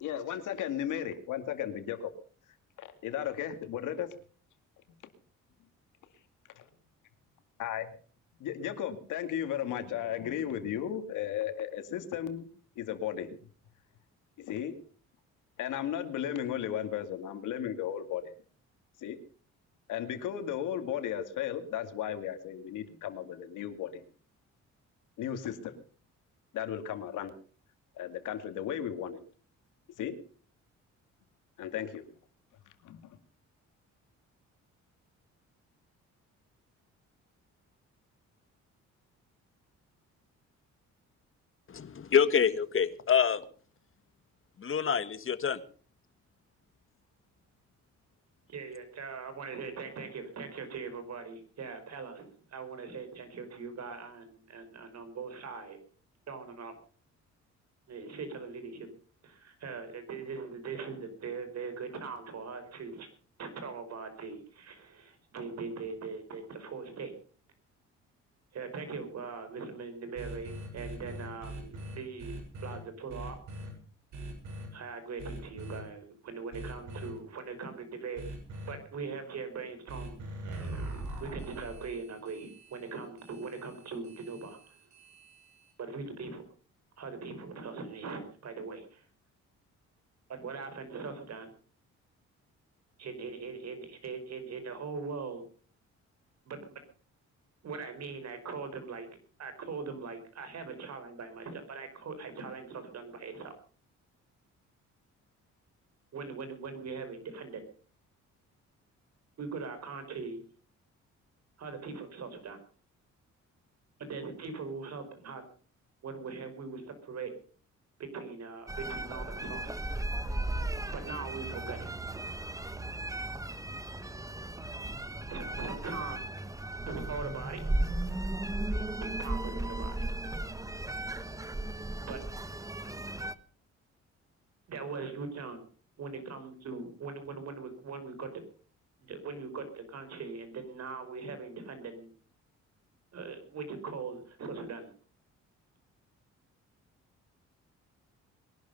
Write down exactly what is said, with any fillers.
Yeah, one second, Nimeri. One second, with Jacob. Is that okay, moderators? Hi. J Jacob, thank you very much. I agree with you. Uh, a system is a body, you see? And I'm not blaming only one person. I'm blaming the whole body, see? And because the whole body has failed, that's why we are saying we need to come up with a new body, new system that will come and run uh, the country the way we want it, you see? And thank you. Okay, okay. Uh, Blue Nile, it's your turn. Yeah, yeah. Uh, I want to say thank, thank you, thank you to everybody. Yeah, Palace. I want to say thank you to you guys and, and, and on both sides, down and up, especially leadership. Uh, this, is, this is a very, very good time for us to, to talk about the the the the, the, the fourth state. Yeah, thank you, uh, Mister Nimeri, and then um, the Plaza pull off. I agree to you guys when when it comes to when it comes to debate. But we have to brainstorm. We can disagree and agree when it comes to when it comes to Genova. But we the people, other people of South Sudan, by the way. But what happened in South Sudan, in in in in in, in the whole world, but. but What I mean, I call them like, I call them like, I have a challenge by myself, but I call, I challenge South Sudan by itself. When, when, when we have a defendant, we go to our country, other people of South Sudan. But there's the people who help us when we have, we will separate between, uh, between North and South. But now we forget it. Sometimes, it's all about it. It's about it. But there was good time when it comes to when when when we when we got the, the when we got the country, and then now we have independent, uh, what you call South Sudan.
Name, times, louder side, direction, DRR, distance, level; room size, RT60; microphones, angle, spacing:
voice 1, 0.0-2.1 2.8-4.1 6.6-6.7 7.6-7.9 8.4-12.5 12.8-13.4 14.4-14.8 15.6-18.3 19.0-19.2 19.9-24.0 25.2-25.8 26.5-27.3 28.0-29.2 30.0-30.2 31.6-32.0 32.8-33.2, left 10 dB, 85° left, 8 dB, 2.3 m, -35 dB
voice 2, 41.7-43.4 44.6-45.6, left 7 dB, 45° left, 12 dB, 1.6 m, -26 dB
voice 3, 48.5-55.8 56.3-56.7 57.9-58.9 59.2-63.1 63.4-67.1 68.5-72.3 72.6-73.4 74.7-78.2 78.7-80.2 81.2-84.8 85.8-86.4 87.0-89.0 90.3-91.5 93.0-95.4 96.5-96.6 97.6-99.1 99.4-103.5 106.1-107.6 109.4-110.4 111.6-112.6 114.0-115.4 116.0-117.3 118.0-119.8 120.9-121.8 125.3-126.2 126.8-127.6 129.2-130.1 132.0-132.2 134.7-135.6 136.0-138.3 139.0-142.1 143.1-144.9, right 4 dB, 60° right, 9 dB, 5.1 m, -41 dB
sound 1, 70.2-72.8 73.1-73.7 74.1-74.7 75.2-75.8 76.5-77.1 78.2-78.7 79.9-85.7, right 1 dB, 75° right, 7.3 m, -42 dB
sound 2, 118.7-133.3, right 1 dB, 10° right, 1.1 m, -36 dB
22.0 x 11.5 x 5.4 m, 0.43 s
cardioid pair, 90°, 30 cm